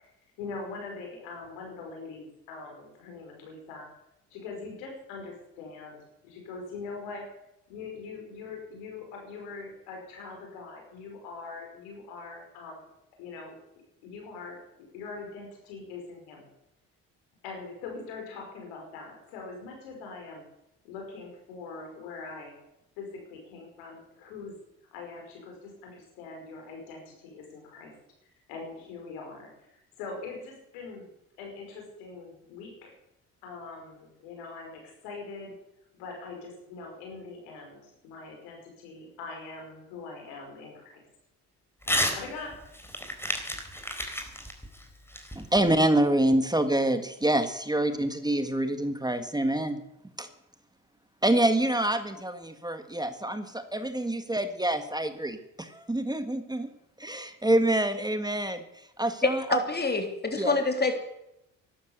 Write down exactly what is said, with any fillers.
You know, one of the um, one of the ladies, um, her name is Lisa. She goes, you just understand. She goes, you know what? You you you're you are you were a child of God. You are you are um, you know you are your identity is in Him. And so we started talking about that. So as much as I am looking for where I physically came from, whose I am, she goes, just understand your identity is in Christ. And here we are. So it's just been an interesting week. Um, you know, I'm excited, but I just know in the end, my identity, I am who I am in Christ. What do you got? Amen, Lorraine. So good. Yes, your identity is rooted in Christ. Amen. And yeah, you know, I've been telling you for, yeah, so I'm, so everything you said, yes, I agree. Amen, amen. Uh, Sean, L B, I just yeah. wanted to say,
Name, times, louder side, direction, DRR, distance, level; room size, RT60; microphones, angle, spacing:
voice 1, 0.4-3.9 4.3-7.2 7.7-12.8 13.2-13.6 14.0-14.6 14.9-16.5 17.4-20.4 20.8-22.5 23.0-24.6 24.9-27.9 28.5-31.1 31.4-32.9 33.4-35.6 35.9-41.0 41.9-42.6, left 4 dB, 85° left, 2 dB, 5.3 m, -42 dB
Crumpling crinkling / Tearing, 41.8-42.2 42.5-45.8, equal, 5° left, 3.9 m, -31 dB
voice 2, 45.3-49.8 50.2-50.3 51.2-56.7 57.0-59.6 60.3-60.5, right 1 dB, 10° right, 9 dB, 1.7 m, -26 dB
voice 3, 59.2-60.9, left 3 dB, 25° left, 5 dB, 3.4 m, -26 dB
12.5 x 11.5 x 8.0 m, 0.85 s
hypercardioid pair, 60°, 38 cm